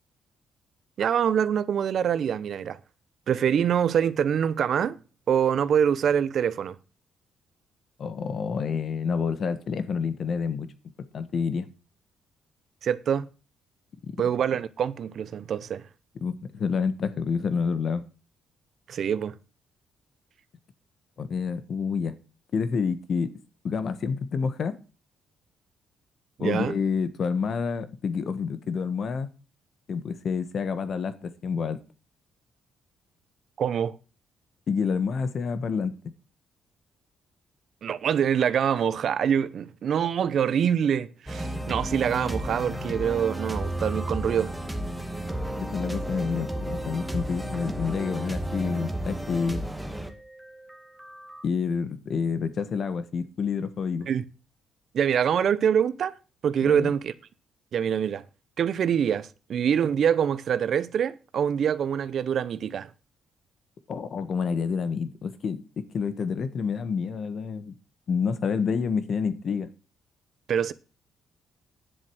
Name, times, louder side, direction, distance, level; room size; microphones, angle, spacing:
voice 1, 1.0-2.8 3.3-5.0 5.3-6.7 12.8-13.3 14.2-15.8 18.9-19.4 26.4-26.8 33.6-34.0 37.8-44.5 54.1-54.2 54.9-56.1 56.4-57.1 57.7-58.2 58.6-62.9 70.5-70.7, right 8 dB, 60° right, 0.8 m, -25 dB
voice 2, 8.0-10.7 11.1-11.7 14.0-14.1 16.2-18.0 21.2-22.1 22.5-23.4 23.6-24.8 26.4-29.3 29.9-31.8 34.7-36.1 45.6-49.6 51.4-54.1 56.6-56.9 63.9-67.7 68.1-69.7, left 5 dB, 55° left, 1.4 m, -28 dB
sound 1, 41.3-51.4, right 1 dB, ahead, 1.8 m, -33 dB
10.5 x 7.5 x 6.3 m
cardioid pair, 90°, 0 cm